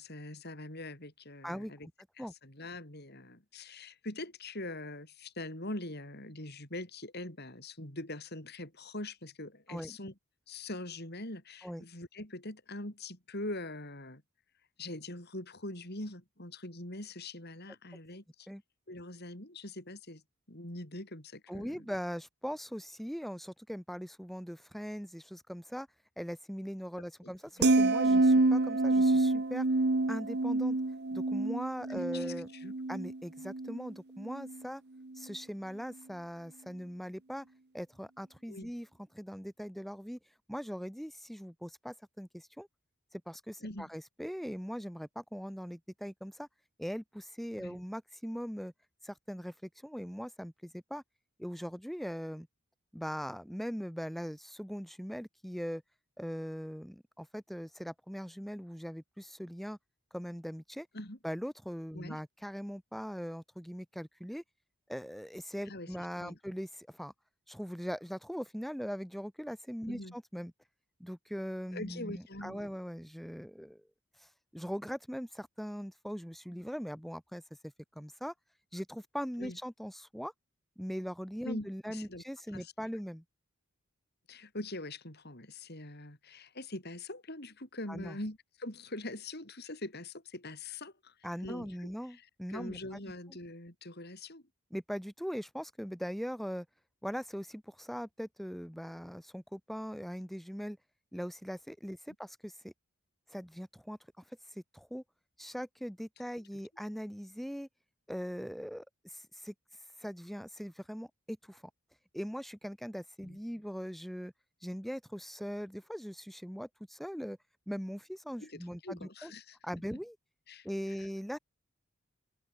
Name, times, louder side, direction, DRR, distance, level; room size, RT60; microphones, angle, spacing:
voice 1, 0.0-1.9 2.2-10.1 10.5-14.2 14.8-18.5 18.9-20.2 20.5-21.9 27.2-27.3 27.6-27.7 31.9-32.7 38.5-38.7 43.6-43.9 47.6-47.8 60.9-61.2 61.9-62.2 65.7-66.4 69.9-70.1 71.7-72.7 79.4-79.6 81.4-82.2 82.5-82.7 84.3-91.1 91.4-91.9 92.5-94.4 113.2-113.4 118.4-119.6 120.5-120.7, left 1 dB, 45° left, 5.7 m, -43 dB
voice 2, 21.5-25.9 26.2-29.7 30.1-30.8 31.1-32.5 32.9-34.8 35.1-37.5 37.7-38.9 39.1-40.2 40.5-42.7 43.1-46.5 46.8-48.7 49.0-51.0 51.4-52.5 52.9-55.8 56.2-59.8 60.1-60.9 61.2-64.4 64.9-67.1 67.5-70.5 71.0-73.8 74.2-77.4 78.0-78.3 78.7-80.3 80.8-83.2 87.9-88.2 91.2-93.0 94.7-96.7 97.0-100.8 101.1-102.7 103.3-105.0 105.4-107.7 108.1-109.5 110.0-111.6 112.1-114.3 114.6-117.4 117.7-119.3 119.6-120.2 120.6-121.4, equal, ahead, 3.9 m, -40 dB
sound 1, 27.6-33.9 34.2-34.6, right 2 dB, 50° right, 1.0 m, -27 dB
open air
head